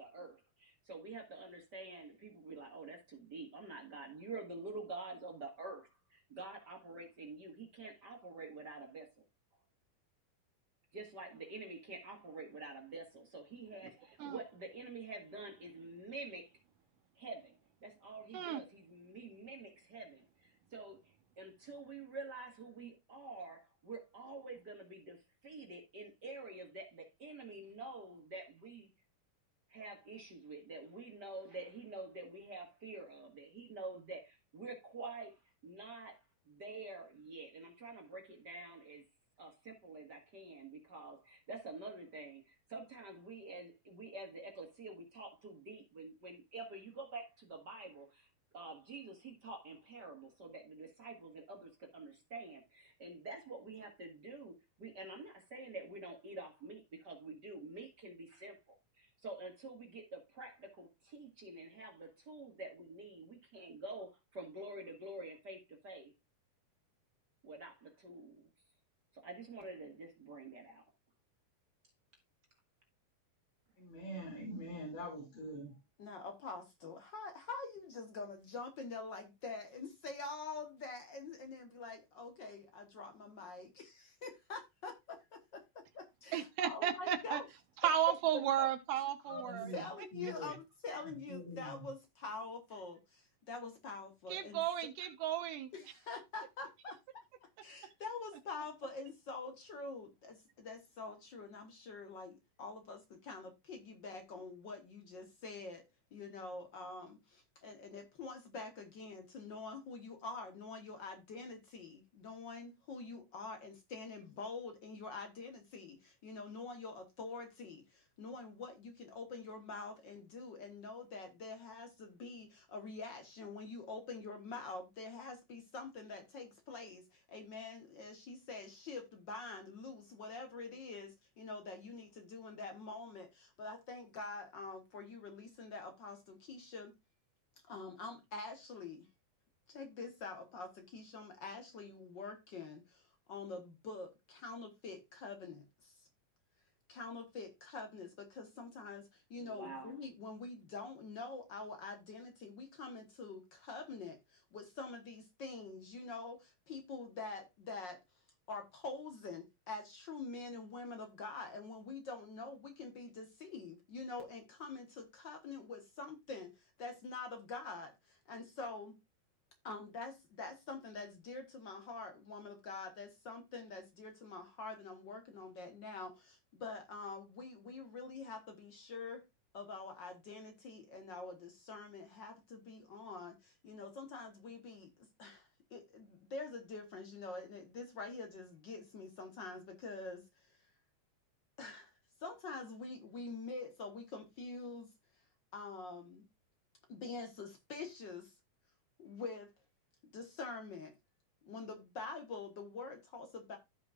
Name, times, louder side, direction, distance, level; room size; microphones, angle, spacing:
voice 1, 0.0-9.2 10.9-16.6 17.2-28.9 29.7-36.2 36.5-39.0 39.4-48.3 48.5-66.1 67.4-68.4 69.1-70.8 149.4-149.9, right 3 dB, 40° right, 2.0 m, -48 dB
voice 2, 73.8-75.8 89.3-90.6 91.0-91.9, left 1 dB, 85° left, 4.2 m, -45 dB
voice 3, 76.0-87.4 88.6-88.7 89.3-89.4 89.7-94.6 95.7-105.8 106.1-136.9 137.7-139.1 139.7-143.0 143.3-146.0 146.9-158.0 158.5-169.0 169.6-179.2 179.5-190.2 191.6-191.9 192.2-194.9 195.5-196.3 196.9-198.3 199.0-199.5 200.1-200.9 201.4-203.6, left 3 dB, 60° left, 1.2 m, -46 dB
voice 4, 86.3-87.4 87.8-89.7 94.3-95.7, right 10 dB, 85° right, 2.7 m, -34 dB
15.0 x 5.3 x 2.4 m
omnidirectional pair, 3.7 m